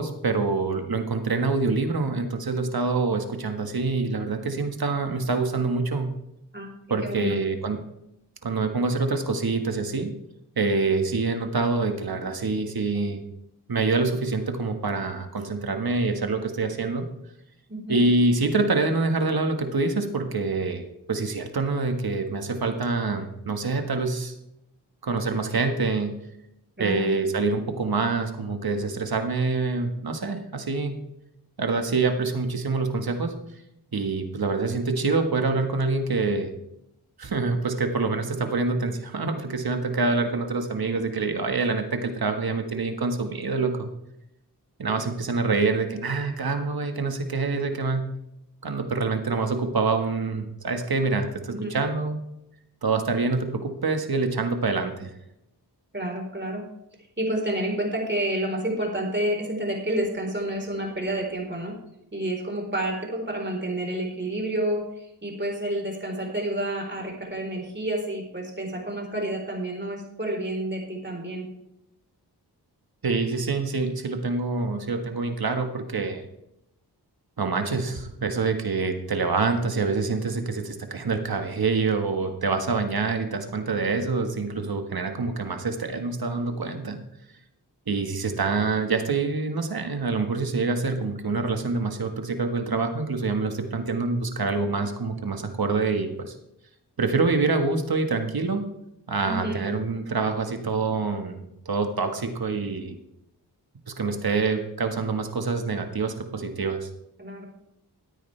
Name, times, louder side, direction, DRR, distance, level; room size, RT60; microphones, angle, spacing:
voice 1, 0.0-6.1 6.9-7.8 8.4-10.1 10.6-13.2 13.7-17.1 17.9-24.3 25.0-26.1 26.8-31.0 31.6-33.3 33.9-36.6 37.2-43.9 44.8-48.1 48.6-52.2 52.8-55.1 73.0-76.2 77.4-87.0 87.9-96.4 97.0-98.7 99.1-101.4 101.7-103.0 103.9-106.9, right 3 dB, 60° right, 6 dB, 1.6 m, -26 dB
voice 2, 7.0-7.4 17.7-18.0 26.8-27.1 51.5-51.8 55.9-56.6 57.2-61.8 62.1-71.5 99.2-99.7 107.2-107.5, right 1 dB, 25° right, 1 dB, 4.2 m, -29 dB
13.5 x 9.4 x 3.4 m, 0.83 s
cardioid pair, 45°, 41 cm